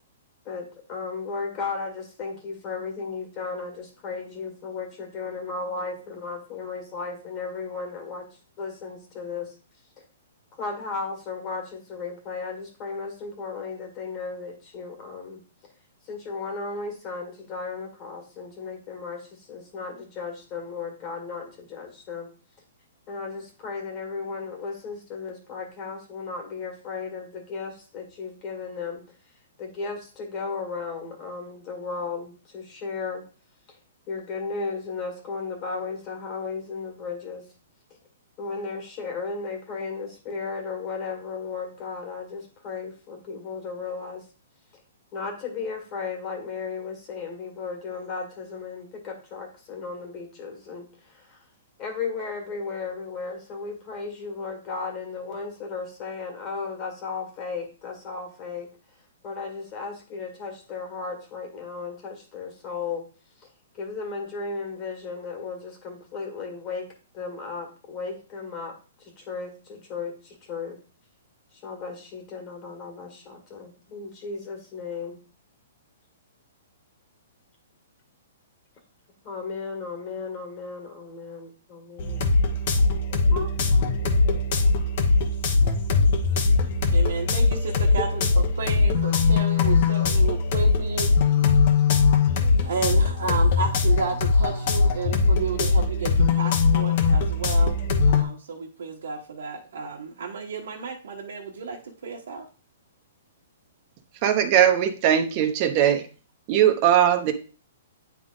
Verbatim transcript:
But um, Lord God, I just thank you for everything you've done. I just praise you for what you're doing in my life and my family's life and everyone that watch, listens to this Clubhouse or watches the replay. I just pray most importantly that they know that you um, sent your one and only Son to die on the cross and to make them righteous, not to judge them, Lord God, not to judge them. And I just pray that everyone that listens to this broadcast will not be afraid of the gifts that you've given them, the gifts to go around um, the world, to share your good news, and that's going the byways, the highways, and the bridges. And when they're sharing, they pray in the Spirit or whatever, Lord God, I just pray for people to realize not to be afraid, like Mary was saying. People are doing baptism in pickup trucks and on the beaches and everywhere, everywhere, everywhere. So we praise you, Lord God, and the ones that are saying, oh, that's all fake, that's all fake. Lord, I just ask you to touch their hearts right now and touch their soul. Give them a dream and vision that will just completely wake them up, wake them up to truth, to truth, to truth. Shabashita na na na bashata. In Jesus' name. Amen, amen, amen, amen, amen. Amen. Thank you, Sister Catherine, for praying, for sharing your story. We will pray for you and um, asking God to touch you and for you to help you get your passport as well. Um, so we praise God for that. Um, I'm going to yield my mic. Mother Mary, would you like to pray us out? Father God, we thank you today. You are the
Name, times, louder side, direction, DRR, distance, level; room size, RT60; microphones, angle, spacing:
voice 1, 0.4-8.3 8.6-9.5 10.6-15.4 16.0-22.3 23.1-29.0 29.6-33.2 34.1-37.4 38.4-44.2 45.1-51.4 51.8-58.7 59.2-63.0 63.4-63.5 63.7-66.8 67.1-68.7 69.0-70.8 71.5-75.2 79.2-82.3 83.3-86.4, left 4 dB, 25° left, 2 dB, 1.8 m, -35 dB
sound 1, 82.0-98.2, left 4 dB, 40° left, 1.1 m, -21 dB
voice 2, 86.9-91.1 92.6-102.4, right 5 dB, 75° right, -2 dB, 1.2 m, -32 dB
voice 3, 104.2-106.0 106.5-107.3, right 10 dB, 25° right, 7 dB, 0.8 m, -20 dB
9.2 x 3.5 x 3.8 m, 0.36 s
hypercardioid pair, 170°, 0 cm